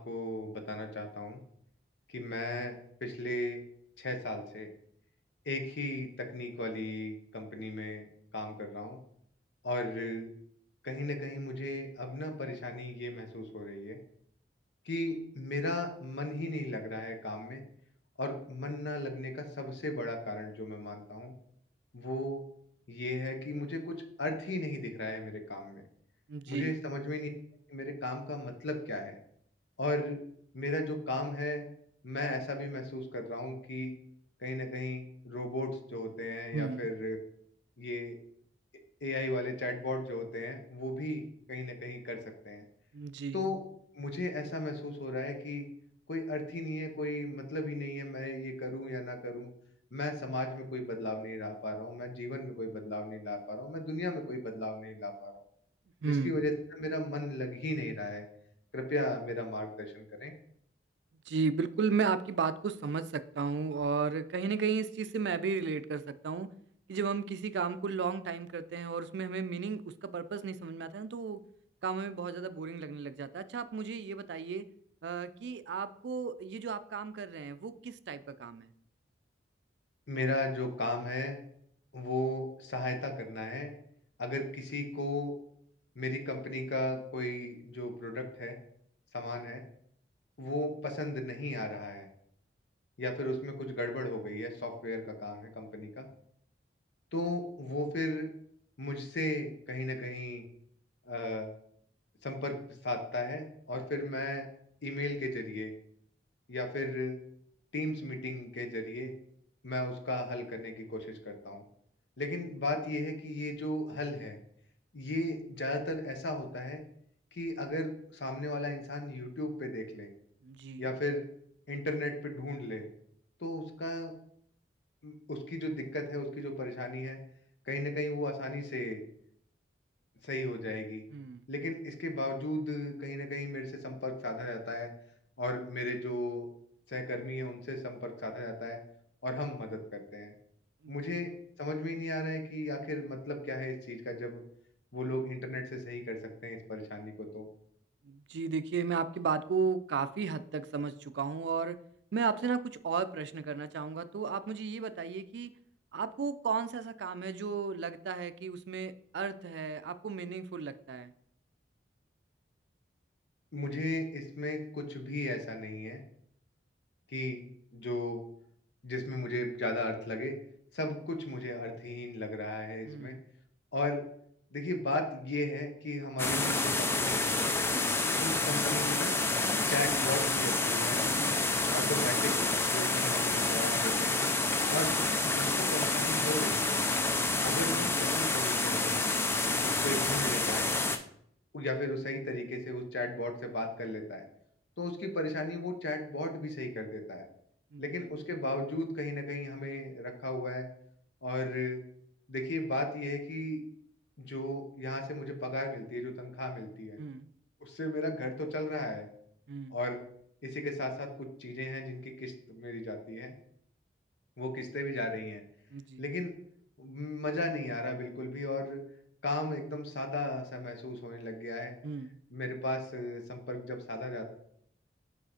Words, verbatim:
आपको बताना चाहता हूँ कि मैं पिछले छह साल से एक ही तकनीक वाली कंपनी में काम कर रहा हूँ और कहीं न कहीं मुझे अब ना परेशानी ये महसूस हो रही है कि मेरा मन ही नहीं लग रहा है काम में। और मन ना लगने का सबसे बड़ा कारण जो मैं मानता हूँ, वो ये है कि मुझे कुछ अर्थ ही नहीं दिख रहा है मेरे काम में। जी। मुझे समझ में नहीं आता कि मेरे काम का मतलब क्या है? और मेरा जो काम है, मैं ऐसा भी महसूस कर रहा हूँ कि कहीं न कहीं रोबोट्स जो होते हैं या हुँ, फिर ये ए एआई वाले चैटबॉट जो होते हैं, वो भी कहीं न कहीं कर सकते हैं। जी। तो मुझे ऐसा महसूस हो रहा है कि कोई अर्थ ही नहीं है, कोई मतलब ही नहीं है, मैं ये करूँ या ना करूँ। मैं समाज में कोई बदलाव नहीं ला पा रहा हूँ, मैं जीवन में कोई बदलाव नहीं ला पा रहा हूँ, मैं दुनिया में कोई बदलाव नहीं ला पा रहा हूँ, जिसकी हुँ। वजह से ना मेरा मन लग ही नहीं रहा है। कृपया मेरा मार्गदर्शन करें। जी, बिल्कुल, मैं आपकी बात को समझ सकता हूँ और कहीं न कहीं इस चीज़ से मैं भी रिलेट कर सकता हूँ कि जब हम किसी काम को लॉन्ग टाइम करते हैं और उसमें हमें मीनिंग उसका पर्पस नहीं समझ में आता है ना, तो काम हमें बहुत ज़्यादा बोरिंग लगने लग जाता है। अच्छा, आप मुझे ये बताइए अ, कि आपको ये जो आप काम कर रहे हैं, वो किस टाइप का काम है? मेरा जो काम है, वो सहायता करना है। अगर किसी को मेरी कंपनी का कोई जो प्रोडक्ट है, सामान है, वो पसंद नहीं आ रहा है या फिर उसमें कुछ गड़बड़ हो गई है, सॉफ्टवेयर का काम है कंपनी का, तो वो फिर मुझसे कहीं न कहीं अ, संपर्क साधता है और फिर मैं ईमेल के ज़रिए या फिर टीम्स मीटिंग के ज़रिए मैं उसका हल करने की कोशिश करता हूँ। लेकिन बात ये है कि ये जो हल है, ये ज़्यादातर ऐसा होता है कि अगर सामने वाला इंसान यूट्यूब पे देख ले जी। या फिर इंटरनेट पे ढूँढ ले, तो उसका उम, उसकी जो दिक्कत है, उसकी जो परेशानी है, कहीं न कहीं वो आसानी से सही हो जाएगी। हुँ, लेकिन इसके बावजूद कहीं न कहीं मेरे से संपर्क साधा जाता है और मेरे जो सहकर्मी हैं, उनसे संपर्क साधा जाता है और हम मदद करते हैं। जी। मुझे समझ में ही नहीं आ रहा है कि आखिर मतलब क्या है इस चीज़ का, जब वो लोग इंटरनेट से सही कर सकते हैं इस परेशानी को तो। जी, देखिए, मैं आपकी बात को काफ़ी हद तक समझ चुका हूँ और मैं आपसे ना कुछ और प्रश्न करना चाहूँगा। तो आप मुझे ये बताइए कि आपको कौन-सा ऐसा काम है जो लगता है कि उसमें अर्थ है, आपको मीनिंगफुल लगता है? मुझे इसमें कुछ भी ऐसा नहीं है कि जो जिसमें मुझे ज़्यादा अर्थ लगे, सब कुछ मुझे अर्थहीन लग रहा है इसमें। हुँ, और देखिए बात ये है कि हमारी ना जो कंपनी है, उस कंपनी में ना चैटबॉट्स जो होते हैं, ऑटोमैटिक जो कि हम उन्हें बॉट्स कहते हैं, और जिनकी परेशानी हो रही है, अगर वो सही तरीके से उसे ढूँढ लेता है या फिर वो सही तरीके से उस चैटबॉट से बात कर लेता है, तो उसकी परेशानी वो चैटबॉट भी सही कर देता है। लेकिन जी। उसके बावजूद कहीं न कहीं हमें रखा हुआ है। और देखिए बात ये है कि जो यहाँ से मुझे पगार मिलती है, जो तनख्वाह मिलती है, हुँ, उससे मेरा घर तो चल रहा है हुँ, और इसी के साथ-साथ कुछ चीज़ें हैं जिनकी किश्त मेरी जाती है, वो किश्तें भी जा रही हैं। जी। लेकिन मज़ा नहीं आ रहा बिल्कुल भी और काम एकदम सादा-सा महसूस होने लग गया है। हुँ, मेरे पास संपर्क जब साधा जा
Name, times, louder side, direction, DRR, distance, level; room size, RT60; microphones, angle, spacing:
voice 1, 0.0-1.4 2.1-3.6 4.0-4.7 5.5-9.0 9.6-10.3 10.8-14.0 14.9-17.6 18.2-21.3 21.9-22.4 22.9-25.8 26.5-27.3 27.7-29.2 29.8-30.2 30.5-31.6 32.0-34.0 34.4-37.2 37.8-38.2 39.0-42.2 42.4-42.6 43.3-43.6 43.9-45.7 46.1-49.5 49.9-55.4 56.0-58.2 58.7-60.3 80.1-81.4 81.9-83.7 84.2-85.3 86.0-88.6 89.1-89.6 90.4-92.1 93.0-96.1 97.1-98.3 98.8-100.4 101.0-101.5 102.2-104.5 104.8-105.7 106.5-107.2 107.7-109.2 109.6-111.6 112.2-114.4 114.9-116.8 117.3-120.1 120.8-121.3 121.7-122.9 123.4-124.1 125.0-127.2 127.7-129.0 130.2-131.0 131.5-134.9 135.4-136.5 136.9-138.8 139.2-140.3 140.9-141.3 141.6-144.4 144.9-147.5 163.5-166.0 167.1-167.4 167.7-168.2 168.8-170.4 170.7-173.2 173.7-174.0 174.5-177.4 178.2-179.2 179.7-181.1 181.7-184.2 184.7-184.9 185.2-186.8 187.4-189.0 189.6-190.8 191.5-194.2 194.8-197.3 197.8-200.7 201.2-201.8 202.3-203.6 204.2-207.0 207.6-209.1 209.7-210.0 210.4-213.3 214.4-215.4 216.0-216.3 216.8-218.8 219.2-221.7 222.3-224.2, left 1 dB, 75° left, 5 dB, 0.9 m, -36 dB
voice 2, 26.3-26.7 36.5-36.9 42.9-43.5 56.0-56.4 61.3-66.5 66.9-71.4 71.8-74.7 75.0-78.7 120.4-120.9 131.1-131.5 140.8-141.2 148.0-151.8 152.1-155.5 155.9-161.1 172.9-173.2 181.1-181.4 187.2-187.4 197.7-197.8 207.0-207.3 209.5-209.8 215.7-216.0 221.8-222.2, right 5 dB, 70° right, 14 dB, 0.4 m, -34 dB
sound 1, 176.2-191.0, left 2 dB, 15° left, 0.4 m, -29 dB
4.9 x 4.9 x 5.0 m, 0.67 s
head